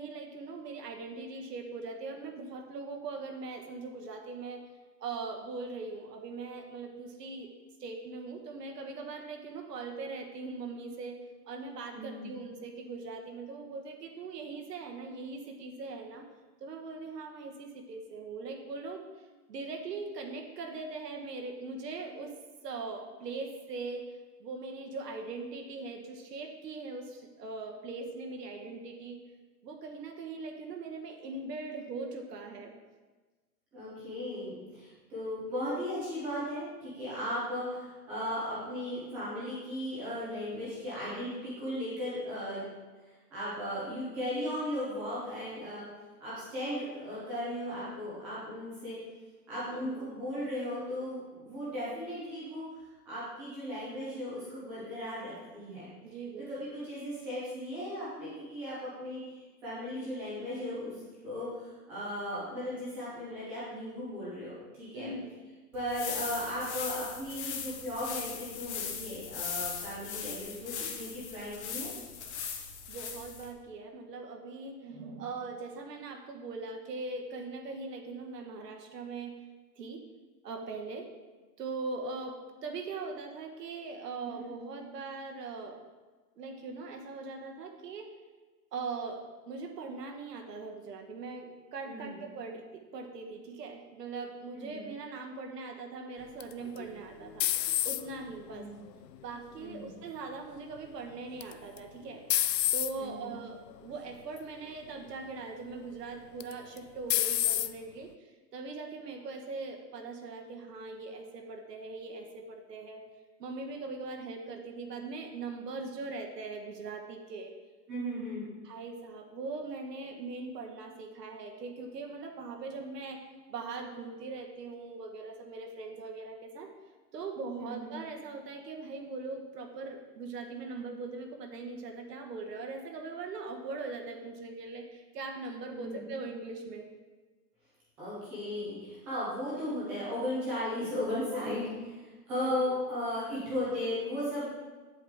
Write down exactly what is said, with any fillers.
Like you know मेरी identity shape हो जाती है। और मैं बहुत लोगों को, अगर मैं समझो गुजराती में अ, बोल रही हूँ, अभी मैं मतलब दूसरी स्टेट में हूँ, तो मैं कभी कभार लाइक यू नो कॉल पे रहती हूँ मम्मी से, और मैं बात करती हूँ उनसे कि गुजराती में, तो वो बोलते हैं कि तू यहीं से है ना, यही सिटी से है ना। तो मैं बोलती हूँ हाँ मैं इसी सिटी से हूँ। लाइक वो लोग डायरेक्टली कनेक्ट कर देते हैं मेरे मुझे उस प्लेस से। वो मेरी जो आइडेंटिटी है, जो शेप की है उस प्लेस ने मेरी आइडेंटिटी, वो कहीं ना कहीं लाइक यू नो मेरे में इनबिल्ड हो चुका है। ओके। तो बहुत ही अच्छी बात है क्योंकि आप अ, अपनी फैमिली की लैंग्वेज की आइडेंटिटी को लेकर अ, आप you carry on your work and आप स्टैंड कर रहे हो, आपको आप उनसे आप उनको बोल रहे हो, तो वो डेफिनेटली वो आपकी जो लैंग्वेज है उसको बरकरार रखती है। जी तो कभी बिल्कुल। कुछ ऐसे स्टेप्स लिए हैं आपने कि, कि आप अपनी फैमिली जो लैंग्वेज है उसको अ, मतलब जैसे आपने बोला कि आप लिंगू बोल रहे हो, ठीक है, हम्म। पर अ, आप अपनी जो प्योर लैंग्वेज जो होती है फैमिली लैंग्वेज वो सीखने की ट्राई की है? बहुत बार किया है, मतलब अभी अ, जैसा मैंने आपको बोला कि कहीं न कहीं लाइक यू नो मैं महाराष्ट्र में थी अ, पहले। तो अ, तभी क्या होता था कि अ, हुँ, बहुत बार लाइक यू नो ऐसा हो जाता था कि अ, मुझे पढ़ना नहीं आता था गुजराती, मैं काट-काट हुँ, के पढ़ती पढ़ती थी, ठीक है? मतलब हुँ, मुझे हुँ, मेरा नाम पढ़ने आता था, मेरा सरनेम पढ़ने आता था, उतना ही बस। बाकी हुँ, उससे ज़्यादा मुझे कभी पढ़ने नहीं आता था, ठीक है? तो हुँ, हुँ, अ, वो एफ़र्ट मैंने तब जाके डाला जब मैं गुजरात पूरा शिफ्ट हो गई परमानेंटली, तभी जाके मेरे को ऐसे पता चला कि हाँ, ये ऐसे पढ़ते हैं, ये ऐसे पढ़ते हैं। मम्मी भी कभी-कभार हेल्प करती थी। बाद में नंबर्स जो रहते हैं गुजराती के, हुँ, हुँ, हुँ, भाई साहब, वो मैंने मेन पढ़ना सीखा है कि क्योंकि मतलब वहाँ पे जब मैं बाहर घूमती रहती हूँ वगैरह सब मेरे फ्रेंड्स वगैरह के साथ, तो हुँ, बहुत हुँ, बार ऐसा होता है कि भाई वो लोग प्रॉपर गुजराती में नंबर बोलते हैं, मेरे को पता ही नहीं चलता क्या बोल रहे हैं, और ऐसे कभी-कभार ना ऑकवर्ड हो जाता है पूछने के लिए कि आप नंबर बोल हुँ। सकते हो इंग्लिश में? ओके। हाँ, वो तो होता है ओगनचालीस, ओगनसाठ अ अ, इठोतेर वो सब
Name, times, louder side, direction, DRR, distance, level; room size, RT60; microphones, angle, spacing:
voice 1, 0.0-4.6 5.0-7.5 7.8-11.2 11.4-16.2 16.6-19.0 19.5-22.3 22.6-24.1 24.4-29.2 29.6-32.7 49.7-50.1 56.0-56.5 64.9-65.4 72.9-79.3 79.8-80.0 80.4-81.1 81.6-85.8 86.4-88.1 88.7-92.6 92.9-97.5 97.8-98.7 99.2-102.2 102.7-113.0 113.4-117.5 118.6-123.2 123.5-126.7 127.1-136.8 142.5-142.8, right 3 dB, 75° right, 3 dB, 1.5 m, -41 dB
voice 2, 11.9-12.3 33.7-42.6 43.3-45.8 46.2-49.0 49.5-52.6 53.1-55.9 56.5-60.9 61.2-65.1 65.7-71.9 84.2-84.5 91.8-92.2 94.5-94.9 98.5-98.8 99.6-99.9 103.0-103.3 117.9-118.5 127.6-127.9 135.7-136.0 138.0-144.5, left 1 dB, 5° right, -10 dB, 0.4 m, -36 dB
sound 1, 65.7-73.5, left 7 dB, 40° left, 1.1 m, -39 dB
sound 2, 96.4-98.3 98.9-99.4 101.4-101.8 102.3-102.9 103.7-103.9 104.4-104.5 106.4-106.8 107.1-107.7, left 13 dB, 80° left, 0.6 m, -28 dB
8.3 x 7.9 x 3.6 m, 1.3 s
hypercardioid pair, 155°, 49 cm